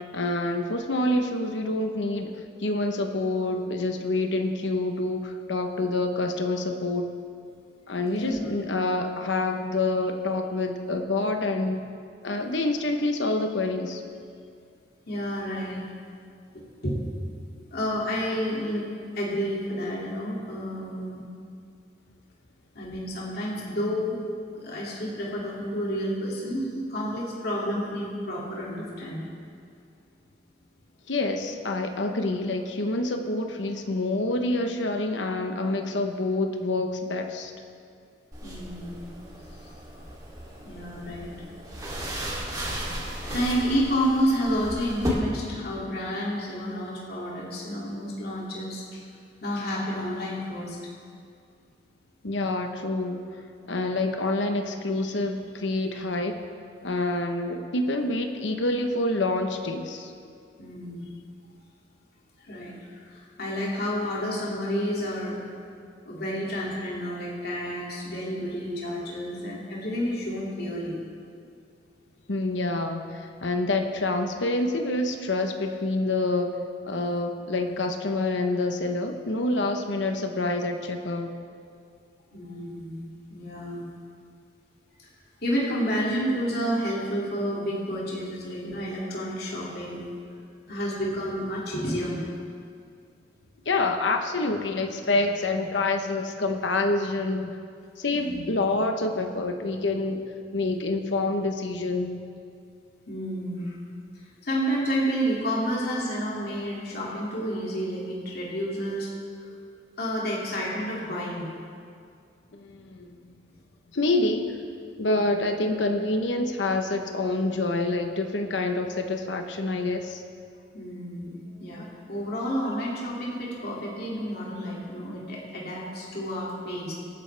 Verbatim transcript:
And for small issues, you don't need human support. Just wait in queue to talk to the customer support, and we just uh, have the talk with a bot, and uh, they instantly solve the queries. Yeah, right. Uh, I mm, agree with that. You know, um, I mean, sometimes though I still prefer talking to a real person. Complex problems need proper understanding. Yes, I agree. Like human support feels more reassuring, and a mix of both works best. Mm, yeah, right. And e-commerce has also influenced how brands uh, launch products. You know, most launches now happen online first. Yeah, true. And like online exclusive create hype, and people wait eagerly for launch days. Mm, right. I like how order summaries are very transparent now, like tax, delivery charges, and everything is shown clearly. Hmm, yeah, and that transparency builds trust between the uh, like customer and the seller. No last minute surprise at checkout. Mm, yeah. Even comparison tools are helpful for big purchases like you know electronic shopping has become much easier. Yeah, absolutely. Like specs and prices comparison save lots of effort. We can make informed decision. Hmm. Sometimes I feel e-commerce has you know made shopping too easy. Like it reduces uh, the excitement of buying. Maybe, but I think convenience has its own joy, like different kind of satisfaction, I guess. Hmm. Yeah. Overall, online shopping fits perfectly into modern life. You know, it adapts to our pace.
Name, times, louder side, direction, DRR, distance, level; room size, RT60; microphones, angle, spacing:
voice 1, 0.1-2.3 2.6-7.1 7.9-11.8 12.2-14.0 31.1-37.5 52.2-53.2 53.7-56.4 56.8-60.1 72.3-76.6 76.9-81.3 93.6-97.5 98.0-100.2 100.5-102.2 112.5-113.2 113.9-114.6 115.0-120.2, left 2 dB, 80° left, 5 dB, 1.0 m, -27 dB
voice 2, 15.1-15.8 16.5-17.3 17.7-18.8 19.2-21.2 22.7-24.2 24.5-29.3 38.4-39.1 39.6-39.7 40.6-41.3 43.3-49.0 49.4-50.8 60.6-61.2 62.4-65.4 66.1-71.0 82.3-83.0 83.3-83.9 85.0-85.1 85.4-90.0 90.7-92.2 98.1-98.4 103.1-103.7 104.4-109.1 109.4-109.5 110.0-111.5 120.7-126.9, equal, 60° left, -5 dB, 2.5 m, -30 dB
sound 1, 38.3-45.1, right 1 dB, 20° right, 2.8 m, -36 dB
24.5 x 9.6 x 3.4 m, 2.3 s
head